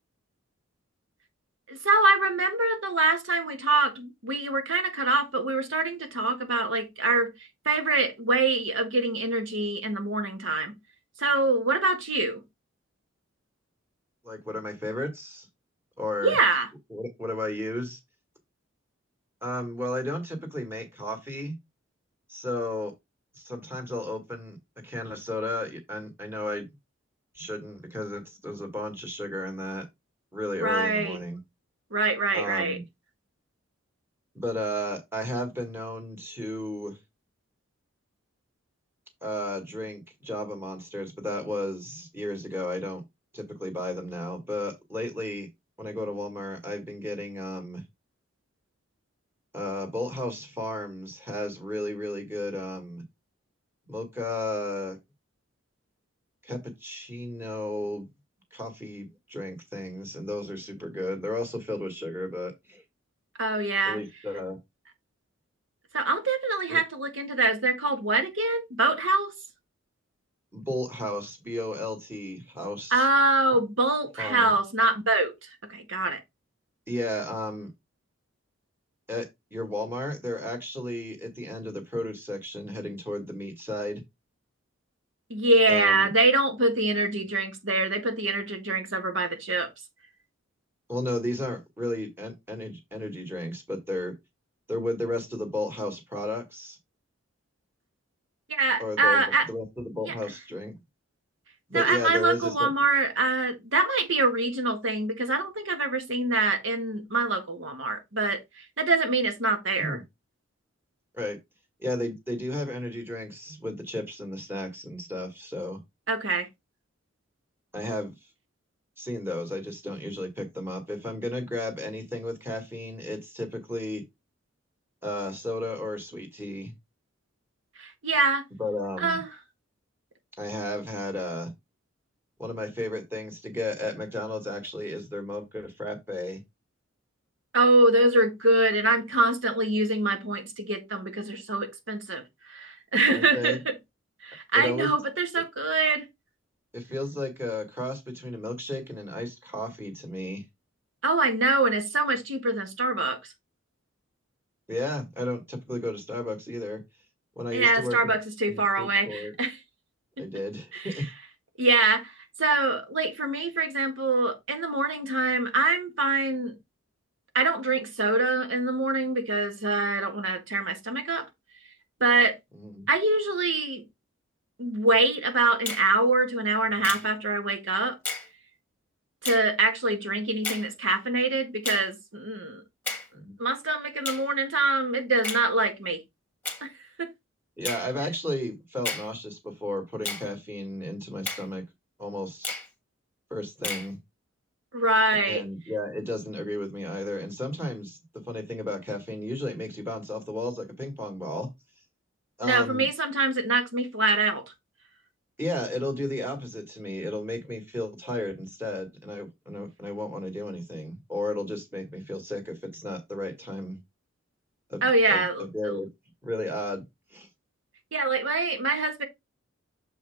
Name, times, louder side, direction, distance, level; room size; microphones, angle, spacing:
voice 1, 1.7-7.3 7.6-10.8 11.2-12.4 16.2-16.7 30.6-31.2 31.9-32.8 63.4-64.0 65.9-69.3 72.9-75.3 75.7-76.2 85.3-89.7 98.5-99.5 100.0-100.1 101.7-108.4 108.8-110.0 116.1-116.5 127.8-128.4 129.0-129.2 137.5-142.2 142.5-143.6 144.2-146.0 151.0-153.2 157.5-159.6 160.7-160.9 161.6-162.1 162.4-166.5 167.3-171.2 172.0-172.3 172.9-173.8 174.6-177.9 179.2-182.6 183.4-186.0 186.6-186.7 187.0-187.1 194.7-195.4 202.4-204.4 214.8-215.8 217.9-219.0, right 2 dB, 70° right, 1.7 m, -24 dB
voice 2, 14.2-15.5 16.0-16.4 16.9-18.0 19.4-21.6 22.3-22.9 23.3-24.6 24.8-26.7 27.4-29.9 30.3-31.4 32.3-32.8 34.4-37.0 39.2-43.0 43.3-45.5 45.8-47.8 49.5-53.1 53.9-55.0 56.4-58.1 58.5-62.8 63.9-64.6 66.7-66.8 70.5-73.1 74.2-74.5 76.9-77.7 79.1-79.3 79.5-84.0 85.7-86.1 90.9-94.1 94.7-96.8 98.8-100.8 101.7-102.7 109.8-110.0 111.1-111.4 111.8-115.8 117.7-118.1 119.0-124.0 125.0-126.7 128.6-129.2 130.4-131.5 132.4-136.4 143.1-143.6 144.5-144.9 146.7-150.4 154.7-156.8 157.4-158.1 158.5-159.3 160.2-161.1 172.5-172.9 183.1-183.3 187.6-191.6 192.0-192.5 193.3-194.0 195.3-201.5 202.4-202.9 205.4-213.8 214.7-215.9 216.2-216.8 217.1-217.3, left 1 dB, 10° right, 1.8 m, -33 dB
Finger snapping, 175.7-175.9 176.8-177.1 178.1-178.3 179.2-179.5 180.4-180.7 181.6-181.9 182.9-183.1 184.1-184.3 185.2-185.5 186.4-186.6 187.6-187.9 188.8-189.1 190.0-190.3 191.3-191.5 192.4-192.7 193.6-193.9, left 3 dB, 10° left, 1.5 m, -32 dB
7.0 x 4.7 x 3.5 m
head